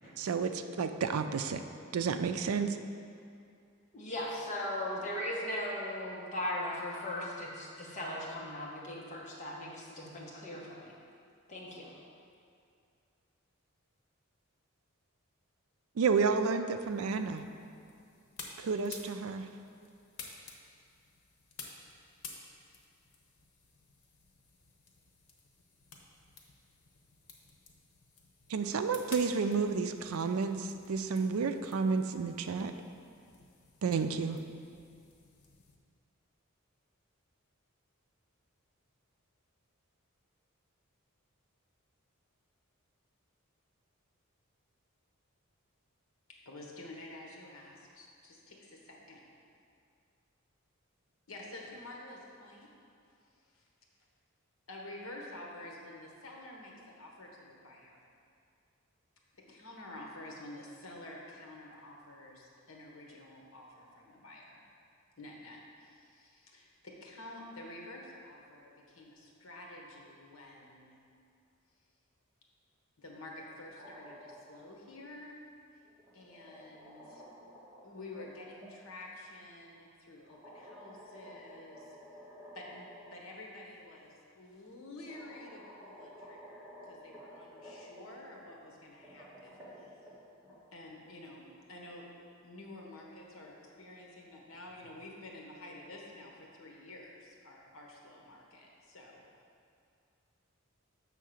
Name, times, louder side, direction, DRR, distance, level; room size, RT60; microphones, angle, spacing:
voice 1, 0.2-1.6 1.9-2.8 16.0-17.4 18.6-19.5 28.5-32.7 33.8-34.4, right 5 dB, 75° right, 8 dB, 0.4 m, -31 dB
voice 2, 3.9-10.9 11.5-11.9, left 1 dB, 35° left, -4 dB, 1.2 m, -38 dB
sound 1, 16.8-35.8, left 4 dB, 90° left, 0.9 m, -53 dB
voice 3, 46.4-49.2 51.3-52.7 53.5-53.6 54.7-58.0 59.4-64.6 65.2-71.0 73.0-75.4 76.1-77.2 77.8-82.0 82.5-90.0 90.7-92.1 92.4-99.2, left 1 dB, 70° left, -1 dB, 1.1 m, -49 dB
sound 2, 73.6-74.7 75.8-78.7 80.3-83.1 83.4-83.5 84.6-84.7 85.1-88.0 88.8-90.5, equal, 15° right, 1.7 m, -52 dB
6.7 x 3.7 x 6.3 m, 2.4 s
head